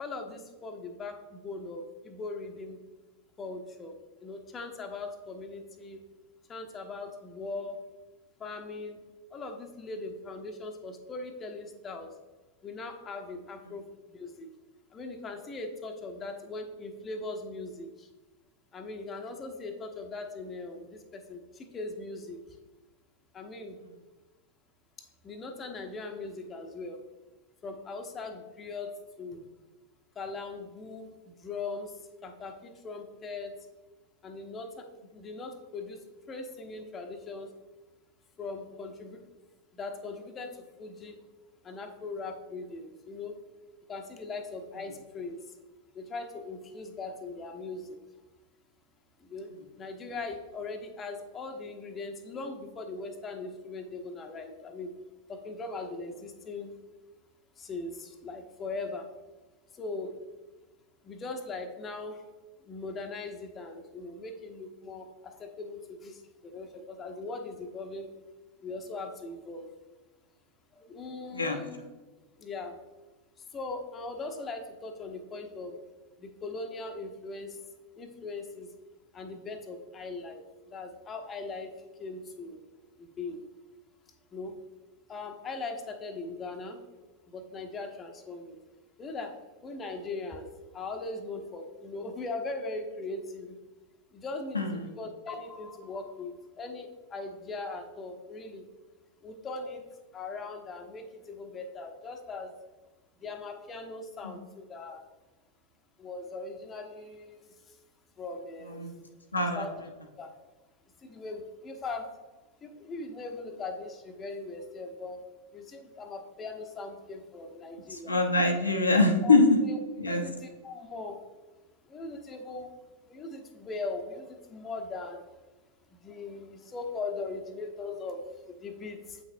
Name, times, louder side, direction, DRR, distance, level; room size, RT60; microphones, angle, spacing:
voice 1, 0.0-2.8 3.4-6.0 6.5-7.8 8.4-9.0 9.3-12.1 12.6-14.5 14.9-18.1 18.7-22.4 23.3-23.8 25.0-27.0 27.6-29.4 30.1-33.5 34.2-36.0 36.3-37.5 38.4-39.2 39.7-41.2 41.6-43.4 43.9-45.6 45.9-48.0 49.2-54.9 55.3-56.7 57.6-59.1 59.7-60.1 61.0-62.2 62.6-68.1 68.6-69.7 70.7-71.9 72.4-72.8 73.5-75.8 76.2-77.6 78.0-78.7 79.1-82.6 83.0-83.4 84.3-84.6 85.1-86.8 87.3-88.6 89.0-89.4 89.6-90.5 90.7-93.6 94.1-98.7 99.2-99.8 100.1-102.5 103.2-105.1 106.0-107.8 108.2-108.9 109.5-109.7 110.2-110.3 111.0-112.1 112.6-115.2 115.5-118.1 119.2-119.4 119.7-119.8 120.1-121.2 121.8-122.7 123.1-125.3 126.0-129.2, left 3 dB, 20° left, 4 dB, 0.8 m, -40 dB
voice 2, 109.3-109.6 117.9-119.6 120.0-120.2, left 3 dB, 80° left, 3 dB, 0.8 m, -23 dB
7.9 x 5.8 x 2.7 m, 1.3 s
figure-of-eight pair, 90°, 0 cm